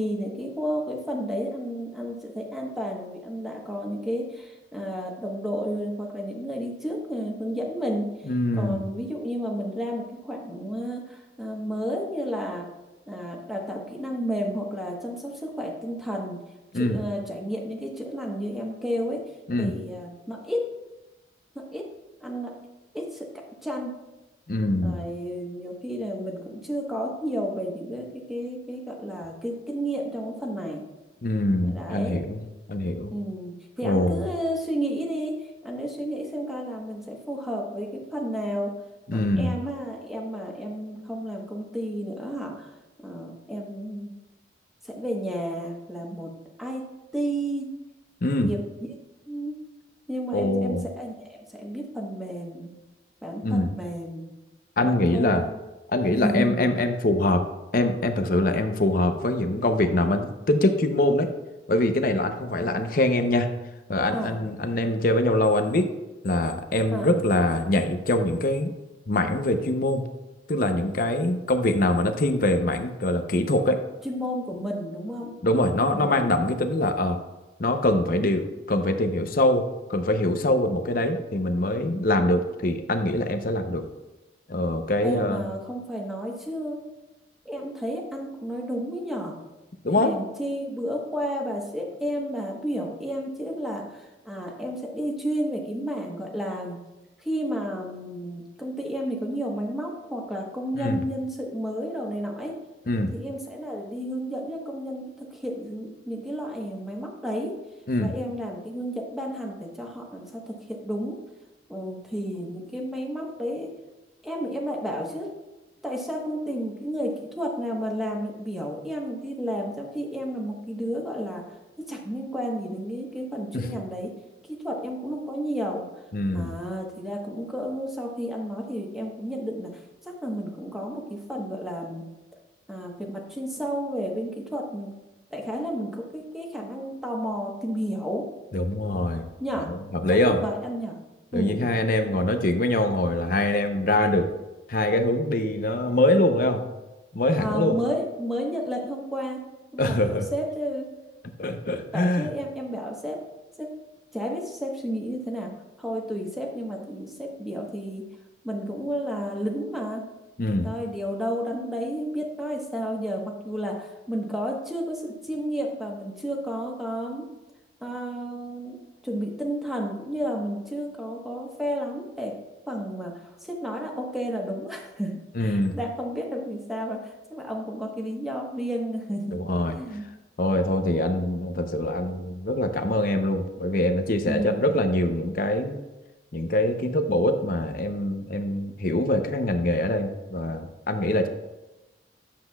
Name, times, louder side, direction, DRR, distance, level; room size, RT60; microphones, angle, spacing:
voice 1, 0.0-8.1 8.5-12.7 13.1-16.4 16.7-19.2 19.6-20.7 21.5-21.9 22.2-22.5 22.9-23.3 23.6-23.9 24.8-30.8 31.6-32.2 33.1-38.7 39.1-42.7 43.0-44.1 44.8-46.3 46.6-46.9 47.1-47.7 48.4-48.6 49.3-49.6 50.1-52.7 53.2-54.3 54.8-55.5 56.1-56.5 58.2-58.3 64.1-64.4 66.9-67.2 74.0-75.3 75.9-76.3 85.0-86.8 87.4-89.4 90.0-96.8 97.2-102.5 103.1-107.6 108.0-111.2 111.7-113.7 114.2-115.3 115.8-121.4 121.8-124.1 124.5-125.9 126.3-129.8 130.2-132.0 132.7-134.9 135.3-138.3 139.4-139.7 140.3-141.0 141.3-141.7 147.4-149.4 149.7-150.9 151.9-153.2 153.6-153.7 154.1-155.5 155.8-158.1 158.4-160.0 160.6-167.2 167.8-168.8 169.0-172.3 172.7-175.1 175.4-179.5 179.7-180.0 184.3-184.7, equal, ahead, -1 dB, 1.1 m, -31 dB
voice 2, 8.3-8.8 16.7-17.0 19.5-19.7 24.5-25.0 31.2-32.4 32.7-33.1 33.8-34.3 39.1-39.6 48.2-48.5 50.3-50.8 53.4-53.7 54.8-55.4 55.9-57.4 57.7-61.3 61.7-63.5 63.9-65.9 66.2-68.7 69.1-70.1 70.5-73.8 75.4-77.2 77.6-79.6 79.9-83.8 84.5-85.4 89.8-90.1 100.8-101.0 102.9-103.1 107.9-108.1 123.5-123.7 126.1-126.5 138.5-139.3 139.7-140.4 141.3-144.3 144.7-146.6 147.1-147.8 149.8-150.3 151.4-152.3 160.4-160.7 175.3-175.8 179.3-179.7 180.4-185.8 186.3-191.3, left 1 dB, 50° left, 7 dB, 0.7 m, -24 dB
10.5 x 7.6 x 2.3 m, 1.0 s
head